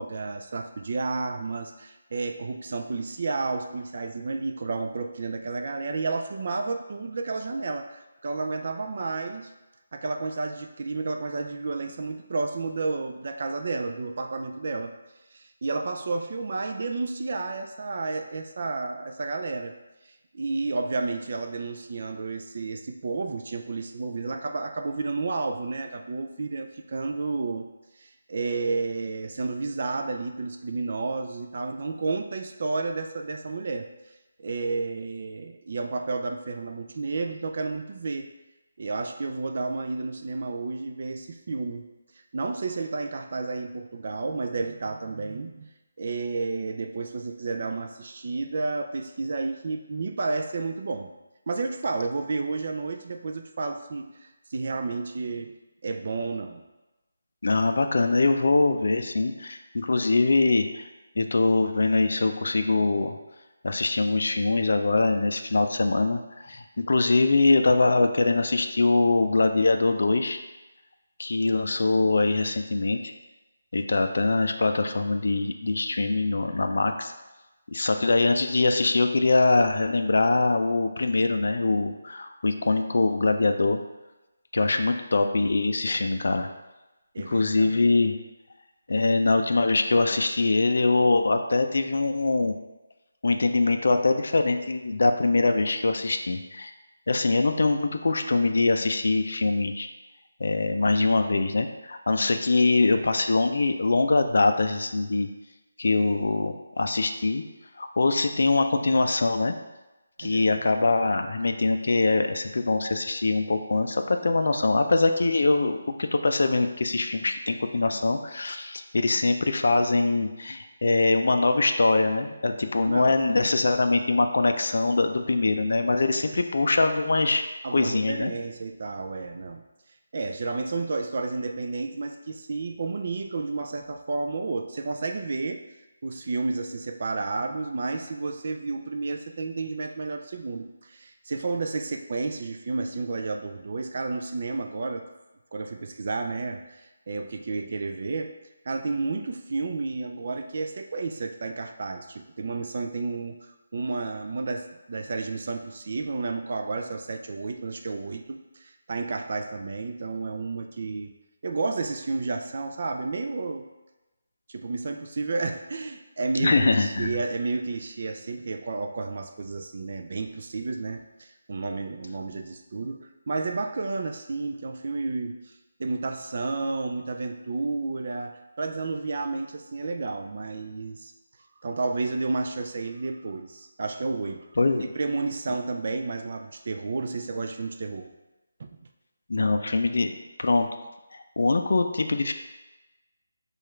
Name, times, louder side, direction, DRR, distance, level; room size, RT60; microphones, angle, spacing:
voice 1, 0.0-9.5 9.9-14.9 15.3-19.7 20.3-27.7 28.0-33.9 34.4-38.3 38.8-41.8 42.3-45.7 46.0-51.1 51.5-55.5 55.8-56.6 87.1-87.8 110.2-110.6 122.8-123.2 123.5-123.6 127.6-129.6 130.1-135.6 136.0-145.1 145.5-148.3 148.7-161.1 161.4-163.7 164.5-175.4 175.8-181.1 181.6-184.4 184.9-188.1 188.6-188.7, right 3 dB, 40° right, 5 dB, 0.3 m, -31 dB
voice 2, 57.4-60.8 61.2-63.2 63.6-70.4 71.2-73.1 73.7-77.1 77.7-83.8 84.5-86.5 87.3-88.2 88.9-92.5 93.2-96.7 97.1-99.9 100.4-105.3 105.8-107.4 107.8-109.5 110.2-127.4 127.7-128.3 166.4-167.2 184.6-184.8 189.3-190.1 190.4-190.7 191.1-192.3, left 3 dB, 60° left, 6 dB, 0.4 m, -23 dB
4.9 x 2.4 x 4.3 m, 1.1 s
figure-of-eight pair, 175°, 0 cm